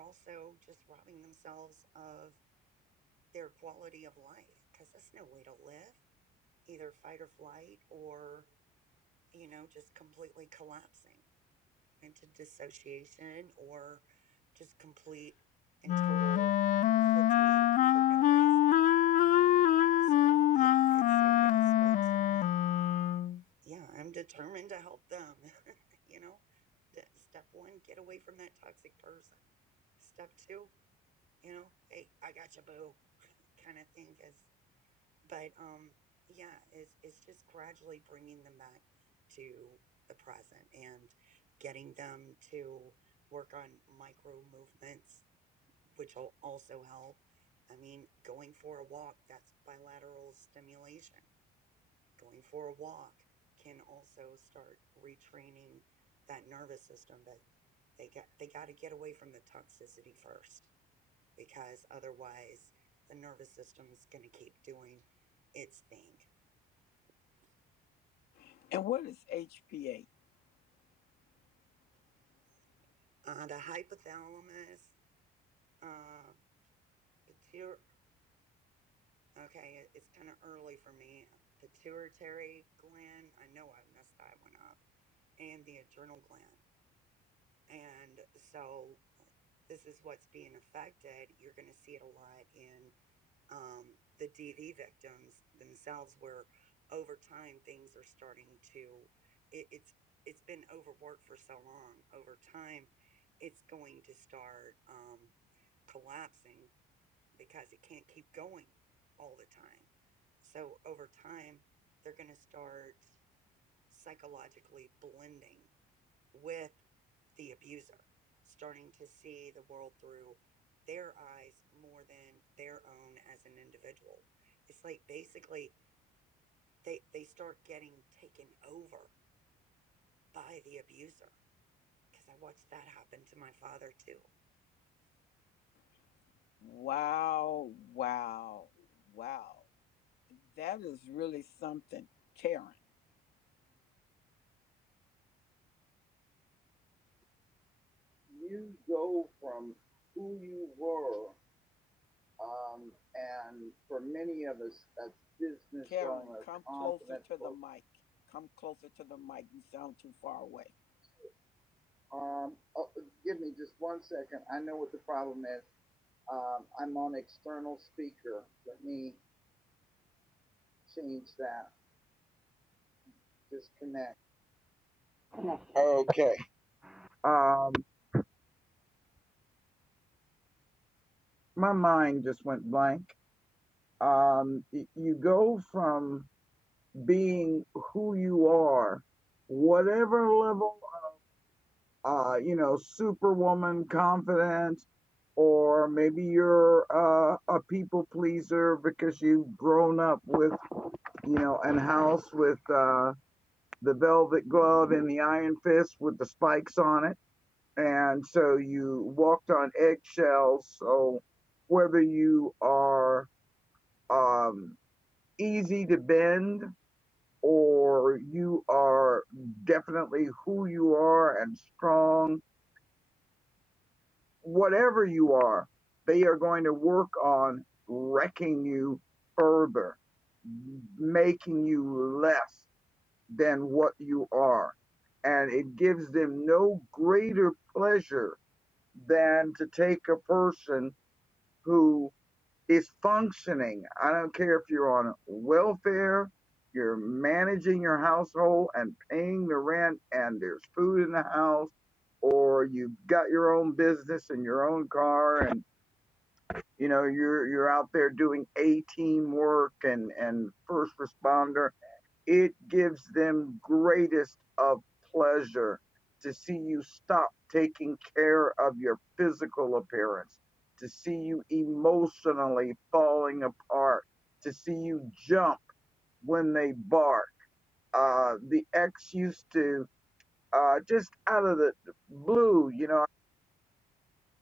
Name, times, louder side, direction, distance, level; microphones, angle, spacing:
voice 1, 0.0-2.4 3.3-6.0 6.7-8.5 9.3-11.2 12.0-15.4 15.8-16.6 17.0-18.8 20.0-22.5 23.1-23.2 23.6-26.6 26.9-29.4 30.0-30.7 31.4-34.4 35.2-35.9 36.3-38.8 39.3-39.8 40.1-45.2 45.8-51.3 52.2-53.1 53.6-55.8 56.3-57.4 58.0-60.6 61.4-65.0 65.5-66.3 73.2-74.9 75.8-76.4 77.3-77.8 79.3-84.8 85.4-86.6 87.7-89.3 89.7-92.9 93.5-99.9 100.3-105.3 105.6-106.7 107.4-108.7 109.2-109.9 110.4-111.6 112.0-113.2 113.9-115.7 116.3-116.7 117.4-118.0 118.4-120.4 120.9-125.7 126.8-129.1 130.3-131.4 132.1-134.3, right 9 dB, 50° right, 4.4 m, -52 dB
Wind instrument woodwind instrument, 15.9-23.4, left 13 dB, 50° left, 0.4 m, -26 dB
voice 2, 68.4-70.0 136.6-139.6 140.3-142.1 142.4-142.7 155.8-157.8 158.3-160.7, left 12 dB, 70° left, 2.7 m, -39 dB
voice 3, 148.3-149.7 150.2-151.3 152.4-155.1 155.4-156.2 156.7-156.9 157.4-157.5 162.1-165.6 166.3-168.4 168.8-169.1 171.0-171.7 173.5-174.1 175.3-176.5 176.8-177.8 178.1-178.2 181.6-183.0 184.0-186.2 186.9-189.0 189.5-191.1 192.0-194.8 195.4-200.9 201.2-203.1 203.8-207.1 207.8-211.2 211.7-213.3 214.1-214.7 215.4-216.7 217.4-222.4 224.4-225.7 226.1-227.6 227.9-229.0 229.4-229.9 230.4-232.6 233.3-234.7 235.2-238.3 239.1-240.9 241.7-242.1 242.7-246.3 246.7-251.7 252.2-255.6 256.5-262.0 262.3-264.8 265.1-265.8 266.2-270.2 270.8-274.0 274.4-275.6 276.2-277.3 277.9-279.9 280.5-281.7 282.1-283.1, right 1 dB, 5° right, 0.7 m, -28 dB
cardioid pair, 110°, 17 cm